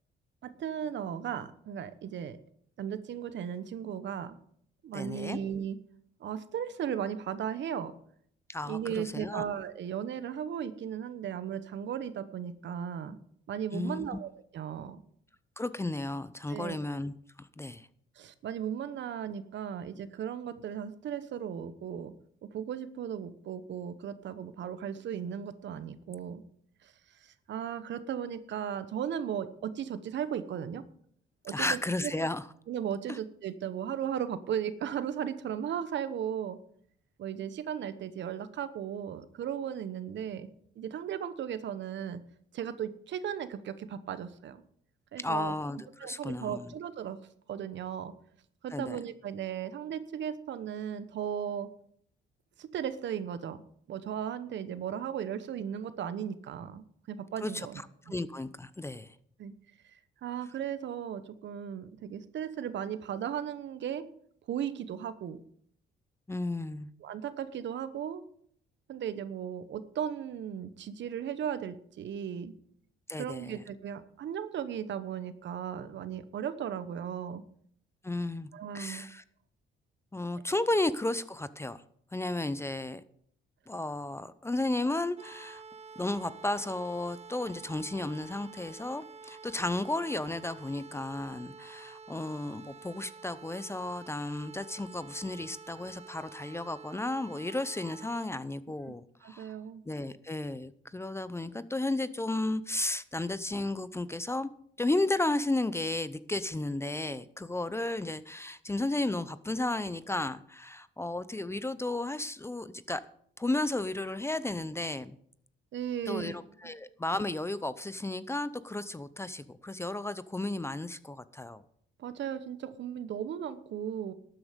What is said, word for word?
파트너가 그러니까 이제 남자친구 되는 친구가 네네. 많이 어 스트레스를 많이 받아 해요. 아 이게 그러세요? 제가 예 연애를 하고 있기는 한데 아무래도 장거리다 보니까 많이 못 음. 만나거든요. 그렇겠네요. 네. 장거리면 좀 네. 많이 못 만나니까 이제 그런 것들이 다 스트레스로 오고 뭐 보고 싶어도 못 보고 그렇다고 뭐 바로 갈 수 있는 것도 아니고 아 그렇다 보니까 저는 뭐 어찌저찌 살고 있거든요. 아 어찌저찌 살고 그러세요? 저는 뭐 어찌저찌 일단 뭐 하루하루 바쁘니까 하루살이처럼 막 살고 뭐 이제 시간 날 때 이제 연락하고 그러고는 있는데 이제 상대방 쪽에서는 제가 또 최근에 급격히 바빠졌어요. 그래서 아 네 연락하는 텀이 더 그러시구나. 줄어들었거든요. 그렇다 네네. 보니까 이제 상대 측에서는 더 스트레스인 거죠. 뭐 저한테 이제 뭐라 하고 이럴 수 있는 것도 아니니까. 그냥 바빠진 그렇죠. 거니까. 바쁜 거니까. 네. 네. 아 그래서 쪼끔 되게 스트레스를 많이 받아 하는 게 보이기도 하고 음. 뭐 안타깝기도 하고 근데 이제 뭐 어떤 지지를 해 줘야 될지 그런 게 네네. 되게 한정적이다 보니까 많이 어렵더라고요. 음. 아. 어 충분히 그러실 것 같아요. 왜냐면 인제 어 선생님은 너무 바빠서 또 인제 정신이 없는 상태에서 또 장거리 연애다 보니깐 어 뭐 보고 싶다고 해서 남자친구가 무슨 일이 있었다고 해서 바로 달려가거나 뭐 이럴 수 있는 상황이 음 아니고 맞아요. 네 예 그러다 보니까 또 현재 좀 남자친구분께서 좀 힘들어하시는 게 느껴지는데 그거를 인제 지금 선생님이 너무 바쁜 상황이니까 어 어떻게 위로도 할 수 이제 그러니까 보면서 위로를 해야 되는데 또 네. 이렇게 마음의 여유가 없으시니까 또 그렇지 못하시고 그래서 여러 가지 고민이 많으실 것 같아요. 맞아요. 진짜 고민 너무 많고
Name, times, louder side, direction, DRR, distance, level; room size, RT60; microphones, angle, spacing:
voice 1, 0.4-2.4 2.8-4.4 4.8-5.8 6.2-7.9 8.7-13.2 13.5-15.0 16.5-16.8 18.2-22.1 22.4-26.4 26.8-26.9 27.2-30.8 31.4-32.1 32.7-36.6 37.2-40.5 40.8-42.2 42.5-44.6 45.1-45.5 46.0-47.2 47.5-48.1 48.6-51.7 52.6-53.6 53.9-57.8 59.4-59.5 59.8-64.1 64.5-65.4 67.0-68.2 68.9-72.5 73.2-77.4 78.5-79.1 98.9-99.0 99.2-99.8 115.7-116.4 116.6-116.7 122.0-124.1, right 9 dB, 65° right, 13 dB, 1.0 m, -36 dB
voice 2, 4.9-5.4 8.5-9.4 13.7-14.1 15.6-17.1 17.6-17.9 31.5-32.4 45.2-46.7 48.7-49.0 57.4-57.7 58.1-59.1 66.3-66.9 73.1-73.6 78.0-78.5 78.7-79.2 80.1-81.8 82.1-83.0 83.7-85.6 86.0-99.5 99.9-104.5 104.8-113.0 113.4-115.2 116.1-121.6, left 2 dB, 15° left, 15 dB, 0.6 m, -33 dB
sound 1, 85.2-98.3, right 5 dB, 35° right, 1.0 m, -49 dB
12.5 x 8.9 x 5.2 m, 0.64 s
cardioid pair, 90°, 20 cm